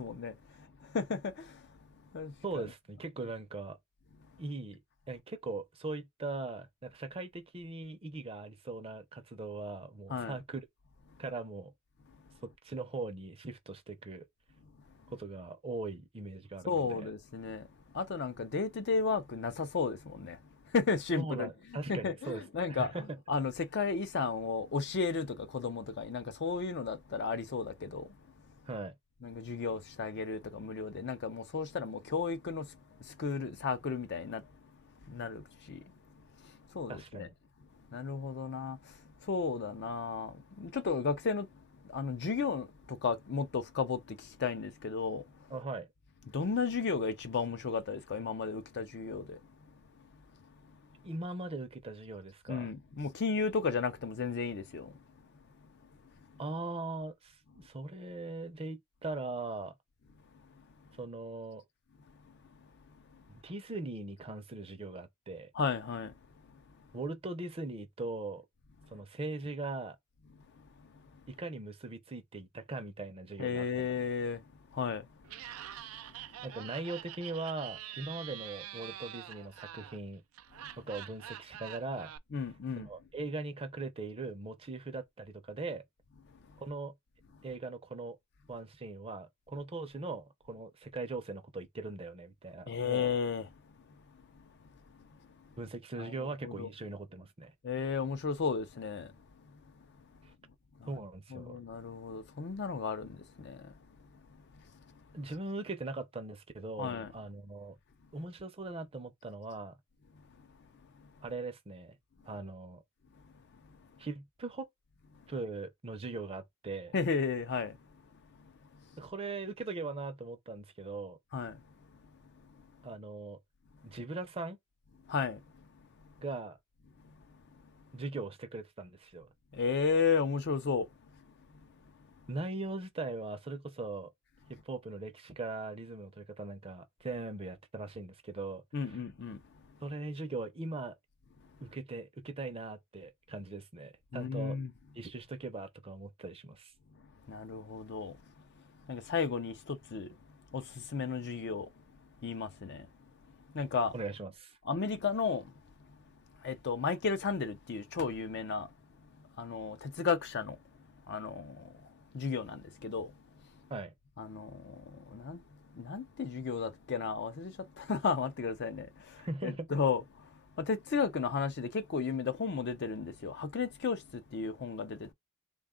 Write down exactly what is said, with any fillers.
もんね。確かに。そうですね。結構なんか、いい、え、結構そういった、なんか社会的に意義がありそうな活動は、もうはい。サークルからもそっちの方にシフトしていくことが多いイメージがあるのそうでで、すね。あとなんかデイトゥデイワークなさそうですもんね。シンプルに。そうだ、確かにそうですね。なんか、あの、世界遺産を教えるとか子供とかになんかそういうのだったらありそうだけど、はい。なんか授業してあげるとか無料で、なんかもうそうしたらもう教育のススクール、サークルみたいにな、なるし、そうですね。確かに。なるほどな。そうだな。ちょっと学生の、あの、授業とかもっと深掘って聞きたいんですけど、あ、はい。どんな授業が一番面白かったですか、今まで受けた授業で。今まで受けた授業ですか？うん。もう金融とかじゃなくても全然いいですよ。ああー、そそれで言ったら、その、ディズニーに関する授業があって、はいはい。ウォルト・ディズニーとその政治がいかに結びついていたかみたいな授業があったんですよ。へえ、はい。なんか内容的には、今までのウォルト・ディズニーの作品とかを分析しながら、うんうん。その映画に隠れているモチーフだったりとかで、この映画のこのワンシーンは、この当時のこの世界情勢のことを言ってるんだよね、みたいなえのをえ、分析するなる授業は結ほど。構印象に残ってますね。ええ、面白そうですね。なるそうなんですほど、よ。なるほど。そんなのがあるんですね。自分受けてなかったんですけど、はあの、面白そうだなって思ったのは、あれですね。あの、ヒップホップの授業があっい。て、へえ、はい。これ受けとけばなと思ったんですけど、はい。あの、ジブラさんはい。が授業をしてくれてたんですよ。ええ、面白そう。内容自体はそれこそヒップホップの歴史からリズムの取り方なんか全部やってたらしいんですけど、うんうんうん。それ授業今受けて、受けたいなって感じですね。うーちゃんとん。一周しとけばとか思ったりします。なるほど。なんか最後に一つおすすめの授業言いますね。なんか、お願いします。アメリカの、えっと、マイケル・サンデルっていう超有名な、あの、哲学者の、あの、授業なんですけど、はい。あの、なん、なんて授業だっけな、忘れちゃったな。待ってくださいね。えっと、まあ哲学の話で結構有名で本も出てるんですよ。白熱教室っていう本が出て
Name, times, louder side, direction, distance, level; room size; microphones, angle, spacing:
voice 1, 0.0-1.7 2.1-2.6 10.1-10.4 16.7-17.7 17.9-20.4 20.6-28.2 29.2-34.5 35.1-35.9 36.4-37.3 37.9-45.5 46.3-49.4 52.5-55.0 62.2-62.4 63.1-63.2 65.5-66.1 66.5-66.6 68.9-69.0 70.8-71.0 73.4-74.4 74.7-75.1 75.8-75.9 82.3-82.9 92.7-93.5 94.9-95.2 96.0-96.7 97.6-99.5 100.8-100.9 101.3-103.7 104.5-104.9 106.8-107.1 111.0-111.1 116.9-117.8 118.4-118.9 121.3-121.6 122.5-122.9 123.8-123.9 125.1-125.7 127.0-127.1 129.5-130.9 131.6-131.7 138.7-139.4 144.1-144.7 147.0-148.2 148.8-150.2 150.5-151.8 152.2-152.9 153.5-153.9 154.6-155.5 156.4-158.7 159.4-160.6 161.1-163.2 164.2-165.4 165.7-175.1, left 5 dB, 55° left, 0.5 m, -34 dB
voice 2, 2.4-3.8 4.4-4.8 5.1-10.6 11.2-11.7 12.4-14.2 15.1-17.1 21.2-23.2 28.7-28.9 36.9-37.3 45.5-45.9 51.0-52.7 56.4-59.8 61.0-61.6 63.3-65.5 66.9-68.4 68.9-70.0 71.3-73.9 76.4-80.2 80.9-82.1 82.8-85.8 86.6-86.9 87.4-88.2 88.5-93.1 95.6-97.5 100.9-101.6 105.1-107.8 108.1-109.8 111.2-112.0 112.3-112.8 114.0-114.7 115.3-116.9 119.0-121.2 122.8-123.4 123.8-124.6 126.2-126.6 127.9-129.3 132.3-134.1 134.5-139.0 139.8-141.0 141.6-144.6 145.0-146.7 153.9-154.6 163.7-163.9 169.2-169.7, right 3 dB, 30° right, 0.6 m, -40 dB
Laughter, 75.2-82.2, right 11 dB, 85° right, 0.4 m, -46 dB
3.4 x 2.3 x 3.6 m
head